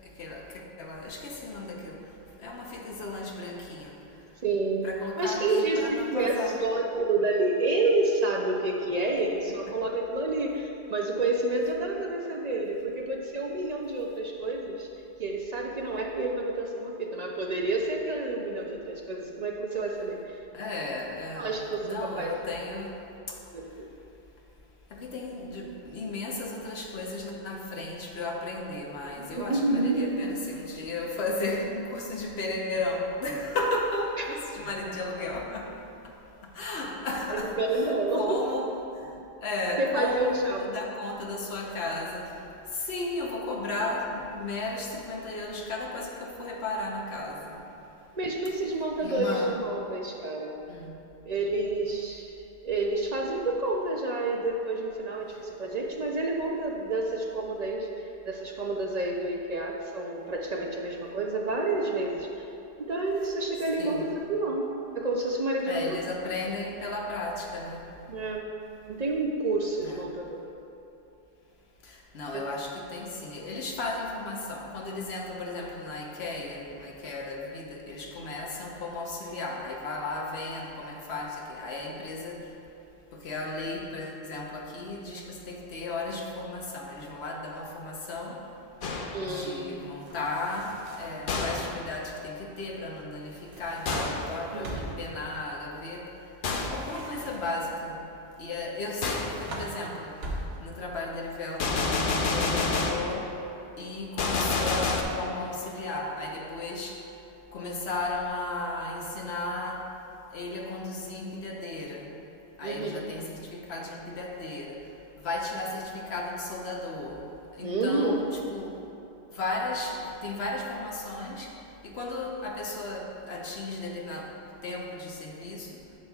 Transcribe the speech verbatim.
Aquela, esqueci o nome daquilo. É uma fita isolante branquinha. Sim. Pra colocar Acho que em vez de conhece aquilo ali, ele sabe o que, que é, ele só coloca aquilo ali. Mas o conhecimento já está na cabeça dele, porque pode ser um milhão de outras coisas que ele sabe que não é porque ele vai botar uma fita, mas poderia ser um milhão de outras coisas. Como é que você vai saber? É, é. Acho que você não, eu tenho. É porque tem imensas outras coisas na frente para eu aprender mais. Eu acho que valeria a pena se um dia eu fazer curso de pereneirão. Curso de marido de aluguel. Como é, dar conta da sua casa. Sim, eu vou cobrar meros cinquenta euros cada coisa que eu for reparar na casa. Mesmo esses montadores Uma... de móveis, cara, eles, eles fazem por conta já e depois no final é difícil pra gente, mas ele monta dessas cômodas, dessas cômodas aí do IKEA, que são praticamente a mesma coisa, várias vezes. Então eles só chegam e contam tranquilo. É como se fosse uma marido. É, eles aprendem pela prática, né? É, não tem um curso de montador. Não, eu acho que tem sim. Eles fazem formação. Quando eles entram, por exemplo, na IKEA, na IKEA da vida, eles começam como auxiliar. Aí vai lá, vendo como é que faz isso aqui. Aí a empresa, porque a lei, por exemplo, aqui diz que você tem que ter horas de formação. Eles vão lá dar uma formação de montar, é, quais as unidades que tem que ter para não danificar, para empenar, ver alguma coisa básica. E é, eu sei que, por exemplo, no trabalho da Livela e começou como auxiliar. Aí depois começaram a ensinar ele a conduzir empilhadeira. Aí ele já tem certificado de empilhadeira. Vai tirar certificado de soldador. Então, uhum. tipo, várias, tem várias formações e quando a pessoa atinge determinado tempo de serviço,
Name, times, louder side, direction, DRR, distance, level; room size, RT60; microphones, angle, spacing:
voice 1, 0.0-4.0 4.8-6.6 20.5-21.5 21.8-23.0 23.3-23.4 24.9-35.8 36.4-47.6 49.0-49.6 50.7-51.0 63.8-64.1 65.7-67.9 69.8-70.0 71.8-82.5 83.1-88.4 89.2-96.1 96.7-98.0 98.4-100.2 100.6-101.9 102.3-103.3 103.8-107.0 107.5-109.8 110.3-112.2 112.6-114.8 115.2-117.2 117.5-118.8 119.3-121.5 121.8-124.3 124.6-125.8, left 2 dB, 80° left, -1 dB, 1.2 m, -35 dB
voice 2, 4.4-4.9 5.2-14.9 15.2-20.4 21.4-22.3 22.8-22.9 23.5-23.9 29.2-30.5 34.2-34.3 37.3-38.4 39.8-40.6 48.1-50.6 51.2-52.4 52.6-62.5 62.8-64.7 64.9-66.0 68.1-68.5 68.9-70.4 72.3-72.4 89.1-89.9 94.5-94.9 112.6-113.1 117.6-118.2, right 2 dB, 50° right, 0 dB, 0.6 m, -29 dB
Gunshot gunfire, 88.8-89.3 91.3-91.8 93.9-94.3 96.4-96.9 99.0-99.4 101.6-103.1 104.2-105.0, left 3 dB, 60° left, 0.7 m, -28 dB
sound 1, 90.0-91.3 93.3-95.1 96.5-97.7 98.9-100.8, right 1 dB, 75° right, 1.2 m, -40 dB
9.7 x 7.0 x 2.3 m, 2.9 s
omnidirectional pair, 1.1 m